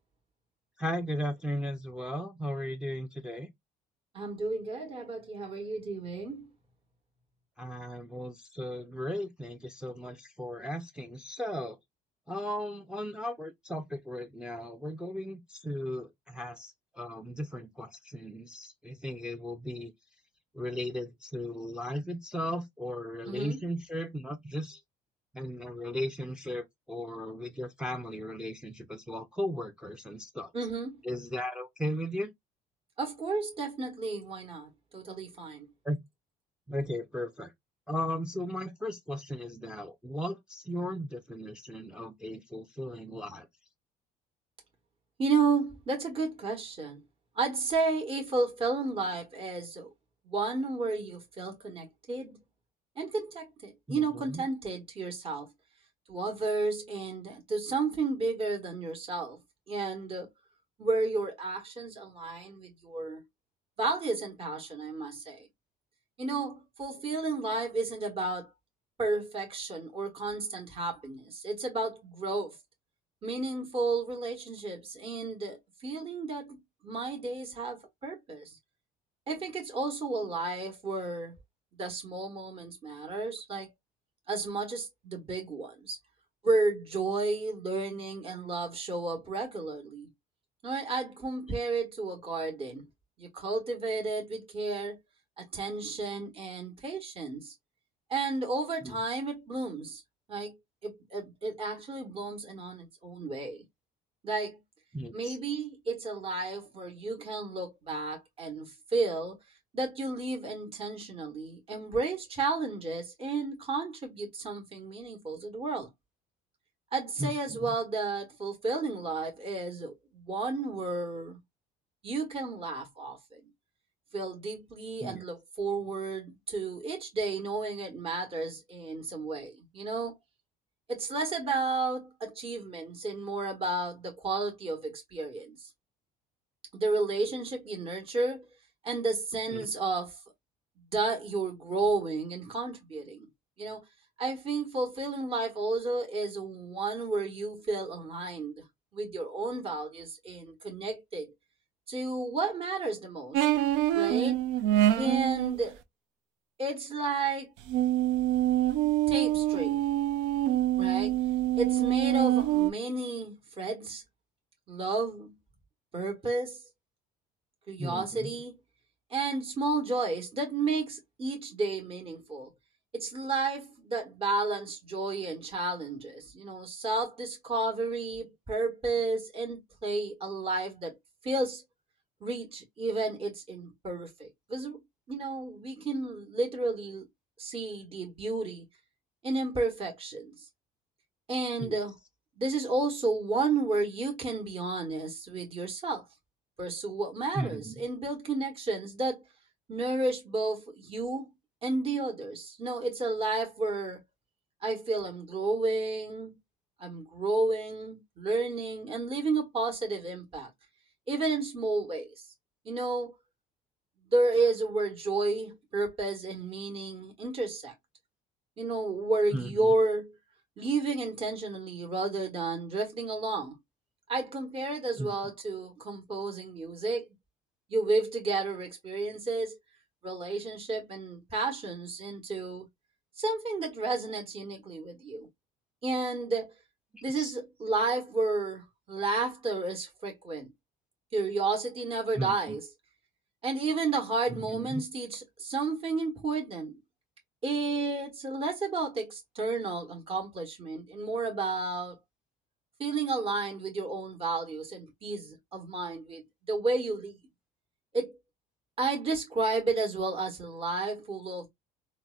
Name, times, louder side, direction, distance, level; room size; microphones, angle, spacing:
voice 1, 0.8-3.5 7.6-11.8 12.3-19.9 20.5-24.8 25.3-30.5 31.0-32.3 35.8-36.0 36.7-37.5 37.9-43.5 53.9-54.4 98.8-99.0 104.9-105.4 117.2-117.8 125.0-125.2 139.5-139.7 167.8-168.3 191.6-191.8 197.3-197.9 219.3-219.7 225.0-225.3 236.9-237.3 242.1-242.6 244.3-244.8, equal, 5° right, 0.4 m, -36 dB
voice 2, 4.1-6.5 23.3-23.6 30.5-31.0 33.0-35.7 45.2-47.0 47.4-49.9 50.3-52.4 53.0-55.5 56.1-59.4 59.7-60.3 60.8-63.2 63.8-65.5 66.2-68.5 69.0-72.6 73.2-78.6 79.3-81.3 81.8-83.7 84.3-86.0 86.4-90.1 90.6-92.9 93.2-95.0 95.4-97.5 98.1-100.0 100.3-100.5 100.8-103.6 104.2-104.6 105.1-109.4 109.7-115.9 116.9-121.4 122.0-123.4 124.1-130.2 130.9-135.7 136.7-138.5 138.8-140.2 140.9-143.3 143.6-143.8 144.2-148.7 148.9-151.3 151.9-153.5 153.9-154.4 155.0-155.8 156.6-157.5 159.1-159.8 160.8-161.2 161.6-164.0 164.7-165.3 165.9-166.6 167.7-168.5 169.1-172.5 172.9-181.0 181.2-181.6 182.2-184.8 185.1-187.0 187.4-188.6 189.2-190.5 191.3-191.9 192.4-196.1 196.6-199.2 199.7-201.3 201.6-204.0 204.6-206.4 206.8-210.5 211.1-212.3 212.6-213.1 214.1-217.7 218.6-220.1 220.6-223.6 224.1-227.0 227.7-229.6 230.0-232.7 233.2-235.3 235.8-236.5 237.0-240.5 241.1-242.6 243.4-246.8 247.4-252.0 252.8-257.2 257.9-258.2 258.8-261.5, right 3 dB, 30° right, 1.1 m, -32 dB
sound 1, 153.3-155.6 157.7-162.7, right 14 dB, 85° right, 0.4 m, -25 dB
3.9 x 2.1 x 2.3 m
supercardioid pair, 100°, 18 cm